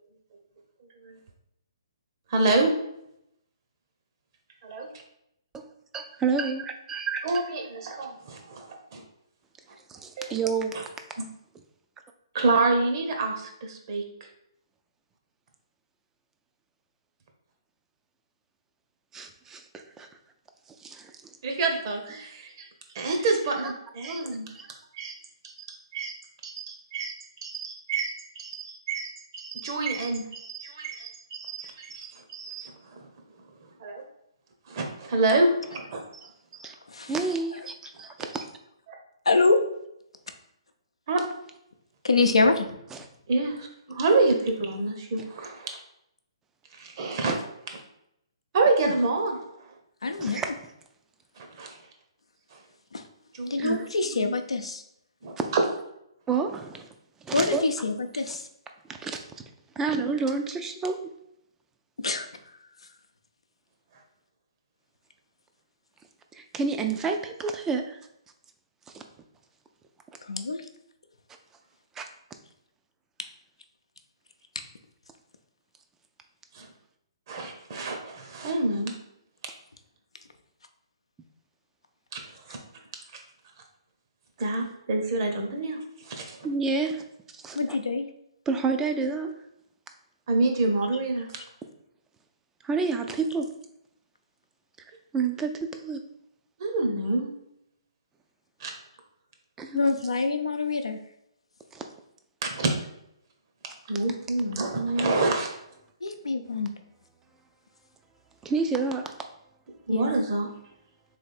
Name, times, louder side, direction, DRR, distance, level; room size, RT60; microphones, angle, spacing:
voice 1, 2.3-2.7 4.6-4.9 7.2-9.0 10.2-10.3 10.7-10.8 12.3-14.3 21.4-22.7 22.9-24.5 24.9-25.2 25.4-26.2 26.4-33.1 33.8-34.0 34.7-36.7 38.9-39.0 41.1-41.2 43.3-45.8 46.7-47.4 48.5-49.7 51.4-51.8 52.5-52.6 53.3-54.3 55.2-55.6 76.5-76.7 77.3-78.9 82.1-82.6 83.1-83.2 84.4-86.4 90.3-91.4 96.6-97.3 98.6-98.7 102.4-102.7 103.9-105.6 109.9-110.5, right 3 dB, 45° right, 3 dB, 0.9 m, -28 dB
voice 2, 5.9-7.3 9.9-11.0 19.1-20.1 20.8-21.2 24.0-24.7 36.6-36.7 37.1-38.5 42.9-43.1 50.2-50.5 53.6-53.8 55.4-55.5 56.3-56.9 57.2-57.6 58.3-58.4 58.9-59.2 59.8-61.0 66.3-68.0 68.9-69.1 72.0-72.1 86.4-87.0 87.3-87.8 88.5-89.3 92.6-93.5 95.1-96.0 99.6-100.0 101.7-101.9 108.4-109.2, right 4 dB, 15° right, 5 dB, 0.4 m, -29 dB
voice 3, 39.3-39.6 42.0-42.7 50.0-50.4 52.9-53.0 53.5-54.8 57.3-58.5 62.0-62.3 70.2-70.7 87.5-88.1 99.7-101.0 106.0-106.7 109.9-110.2, left 3 dB, 85° left, 7 dB, 0.6 m, -25 dB
3.4 x 3.1 x 4.3 m, 0.78 s
hypercardioid pair, 140°, 3 cm